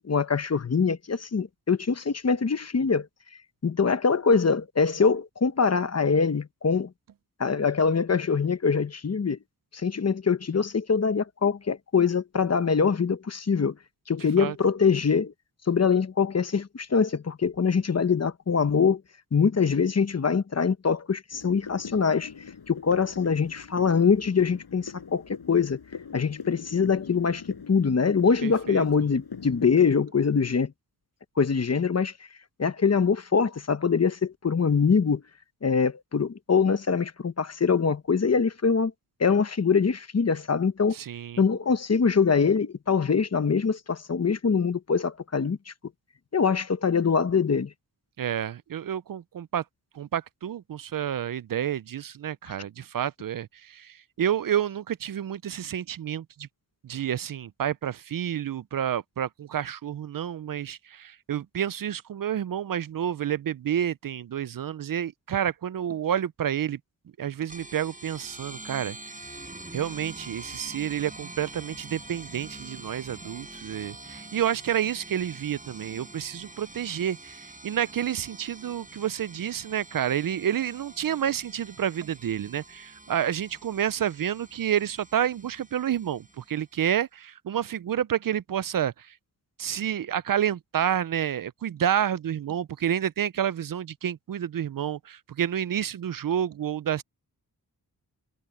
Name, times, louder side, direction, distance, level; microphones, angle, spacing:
voice 1, 0.0-3.1 3.6-6.9 7.4-9.4 9.7-13.8 14.1-15.3 15.7-19.0 19.3-22.3 22.7-25.8 26.1-27.4 27.7-30.7 31.4-32.1 32.6-35.2 35.6-38.9 39.2-41.0 41.4-45.7 46.3-47.7, left 5 dB, 40° left, 1.0 m, -23 dB
sound 1, 21.3-29.8, left 6 dB, 80° left, 6.2 m, -42 dB
voice 2, 28.4-28.8 40.9-41.4 48.2-49.6 49.9-56.5 56.8-66.8 67.2-69.2 69.7-89.2 89.6-97.0, right 10 dB, 60° right, 0.5 m, -29 dB
Electric Bowed Metal, 67.5-86.6, right 2 dB, 20° right, 7.8 m, -45 dB
wide cardioid pair, 105°, 38 cm